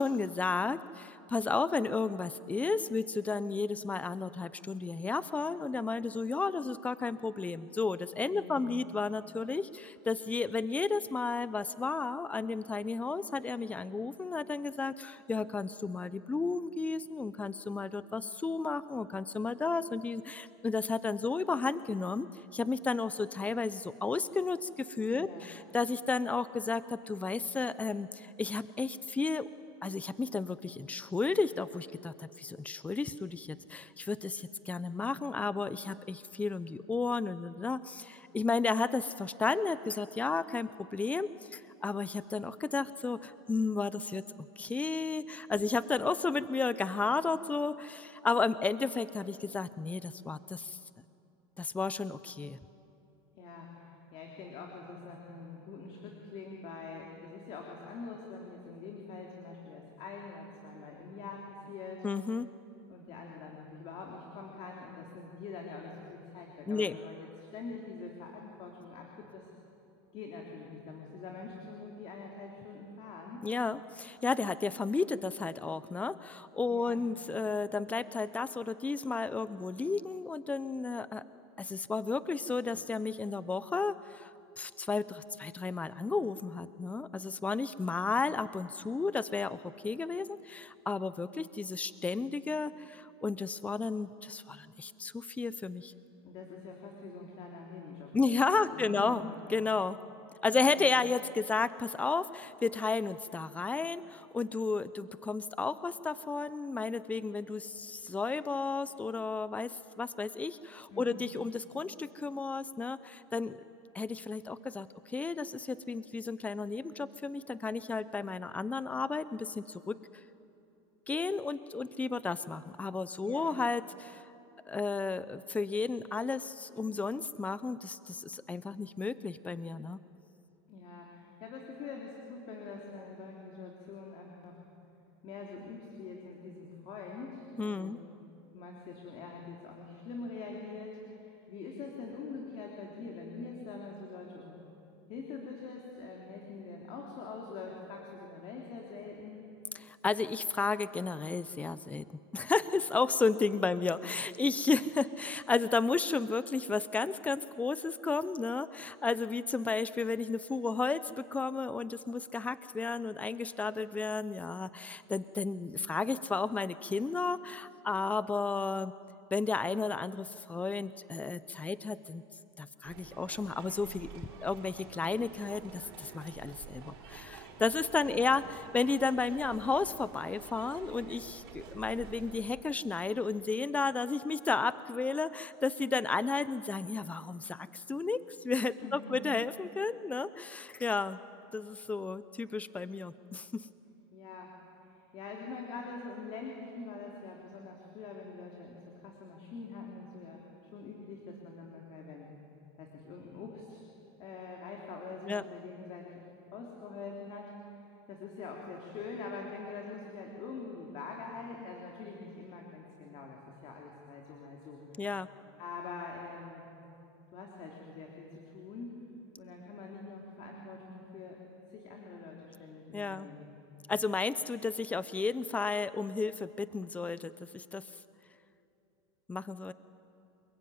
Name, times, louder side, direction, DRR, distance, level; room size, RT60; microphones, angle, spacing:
voice 1, 0.0-29.5 29.8-50.8 51.6-52.6 62.0-62.5 66.7-67.0 73.4-81.2 81.6-89.6 89.8-95.9 98.1-99.2 99.5-100.0 100.4-113.6 113.9-120.0 121.1-124.2 124.7-130.0 137.6-138.0 149.9-152.0 152.3-168.9 169.3-172.2 172.6-191.2 191.5-193.7 205.3-205.4 215.0-215.3 222.9-223.3 223.9-227.8 229.3-229.7, left 4 dB, 10° left, 15 dB, 0.7 m, -33 dB
voice 2, 8.3-8.7 25.1-25.5 53.3-62.1 62.9-69.5 70.1-73.4 76.7-77.0 96.2-99.4 100.5-100.9 110.9-111.3 123.2-123.5 130.7-134.6 135.2-138.0 138.5-144.6 145.1-149.5 153.7-153.9 178.2-178.3 188.8-189.2 194.1-194.6 194.8-202.3 202.8-203.8 204.2-206.2 206.5-207.8 208.1-215.0 215.6-216.6 217.3-219.0 219.4-221.4 221.7-223.5, left 4 dB, 45° left, 0 dB, 3.6 m, -44 dB
Cracow Old Town, 172.8-182.4, right 6 dB, 75° right, 6.4 m, -49 dB
28.0 x 21.5 x 9.4 m, 2.8 s
supercardioid pair, 135°, 13 cm